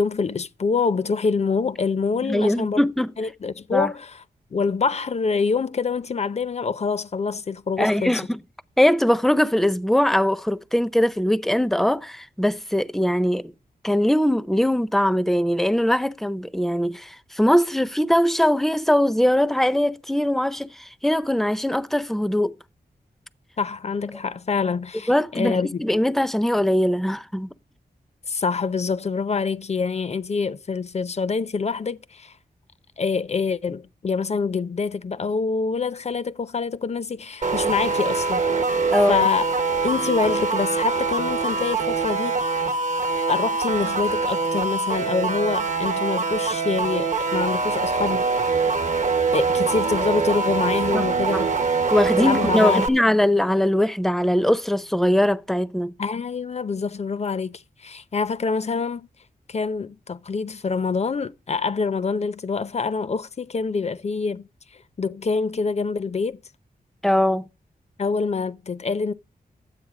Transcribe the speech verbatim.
يوم في الأسبوع، وبتروحي المو... المول ايوه. مثلا برضه تاني في الأسبوع، صح. والبحر يوم كده وانتي معدية من جنب وخلاص خلصتي الخروجات ايوه. خلصت. هي بتبقى خروجه في الاسبوع او خروجتين كده في الويك اند، اه. بس يعني كان ليهم ليهم طعم تاني، لانه الواحد كان ب- يعني في مصر في دوشه وهيصه وزيارات عائليه كتير ومعرفش. هنا كنا عايشين اكتر في هدوء. صح، عندك حق فعلا. الوقت بنحس بقيمتها عشان هي قليله. صح بالظبط، برافو عليكي. يعني انتي في في السعودية انتي لوحدك. إيه إيه يعني مثلا جداتك بقى وولاد خالاتك وخالاتك والناس دي مش معاكي اصلا. اه. فانتي وعيلتك بس، حتى كمان ممكن تلاقي الفترة دي قربتي من اخواتك اكتر مثلا، او اللي هو انتوا مالكوش يعني ما عندكوش اصحاب كتير تفضلوا ترغوا معاهم صح وكده، صح. واخدين تلعبوا مع كنا بعض. واخدين على ال... على الوحده، على الاسره الصغيره بتاعتنا. ايوه بالظبط، برافو عليكي. يعني فاكره مثلا كان تقليد في رمضان، قبل رمضان ليله الوقفه، انا واختي كان بيبقى فيه دكان كده جنب البيت. اه. اول ما تتقال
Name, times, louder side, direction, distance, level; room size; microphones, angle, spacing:
voice 1, 0.0-2.8 3.2-4.2 4.5-8.2 23.6-25.8 28.3-32.3 33.0-38.7 39.1-39.4 39.8-42.8 43.1-48.7 49.3-51.5 52.2-52.9 56.0-59.1 59.5-64.5 65.0-66.4 68.0-69.1, left 5 dB, 40° left, 0.6 m, -26 dB
voice 2, 2.2-3.1 3.7-3.9 7.8-8.4 8.8-13.5 13.8-22.5 25.1-27.5 38.9-39.3 50.9-51.0 51.3-51.4 51.9-55.9 67.0-67.5, left 1 dB, ahead, 0.5 m, -21 dB
sound 1, 37.4-52.9, right 4 dB, 50° right, 1.0 m, -24 dB
10.5 x 7.9 x 4.9 m
wide cardioid pair, 95°, 16 cm